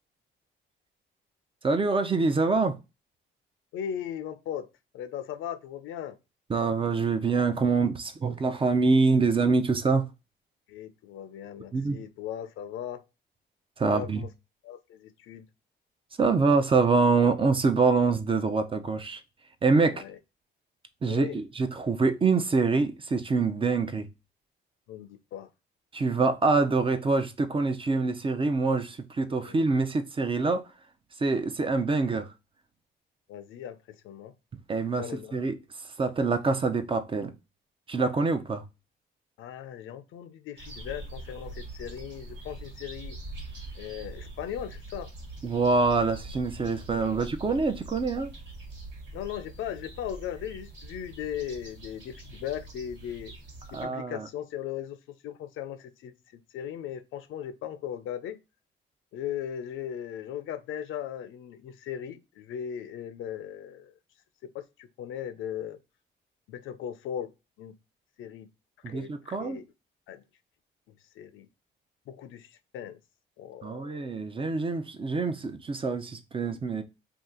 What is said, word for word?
Salut Rachidi, ça va? Oui, mon pote. Reda, ça va, tout va bien? Ça va, je vais bien. Comment se porte la famille, les amis, tout ça? Oui, tout va bien, merci. Mhm. Et toi, ça va? Ça va Toi, bien. comment ça se passe, les études? Ça va, ça va. On, on se balance de droite à gauche. Et mec, Oui, oui, j'ai j'ai trouvé une série, c'est une dinguerie. ne me dis pas. Tu vas adorer, toi, je te connais, tu aimes les séries, moi je suis plutôt film, mais cette série-là, c'est c'est un banger. Vas-y, impressionnant. Et ben, cette Parle-moi. série s'appelle La Casa des Papel. Tu la connais ou pas? Ah, j'ai entendu des feedbacks concernant cette série. Je pense une série euh, espagnole, c'est ça? Voilà, c'est une série espagnole. Bah, tu connais, tu connais, hein? Non, non, j'ai pas, je l'ai pas regardé, j'ai juste vu des, des, des feedbacks, des, des, des Ah. publications sur les réseaux sociaux concernant cette, cette, cette série, mais franchement, j'ai pas encore regardé. Je, je- je regarde déjà une, une série. Je vais, euh, le- je sais pas si tu connais de Better Call Saul, une série très, Better Call? très magnifique. Une série, beaucoup de suspense. Ah Oh. ouais, j'aime, j'aime, j'aime ce- tout ça, le suspense, mec.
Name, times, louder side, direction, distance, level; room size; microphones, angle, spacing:
voice 1, 1.6-2.8 6.5-10.1 11.7-12.0 13.8-14.2 16.2-19.2 19.6-20.0 21.0-24.1 25.9-30.6 31.2-32.3 34.7-35.0 35.3-35.6 36.0-37.3 37.9-38.6 45.4-48.3 53.7-54.3 68.8-69.6 73.6-76.8, right 4 dB, 25° right, 0.5 m, -25 dB
voice 2, 3.7-4.7 4.9-6.2 10.7-13.0 13.8-14.3 14.6-15.4 19.9-20.2 21.1-21.4 24.9-25.5 29.4-29.6 33.3-34.3 35.0-35.4 39.4-43.2 43.8-45.1 47.0-47.2 49.1-53.3 53.8-58.4 59.1-63.9 64.4-65.8 66.5-67.3 67.6-67.7 68.2-68.5 68.9-69.6 70.1-70.2 71.2-71.5 72.1-73.0 73.4-74.2, left 9 dB, 80° left, 0.5 m, -38 dB
sound 1, 40.6-53.8, right 2 dB, 70° right, 1.4 m, -43 dB
2.7 x 2.4 x 3.5 m
cardioid pair, 90°, 20 cm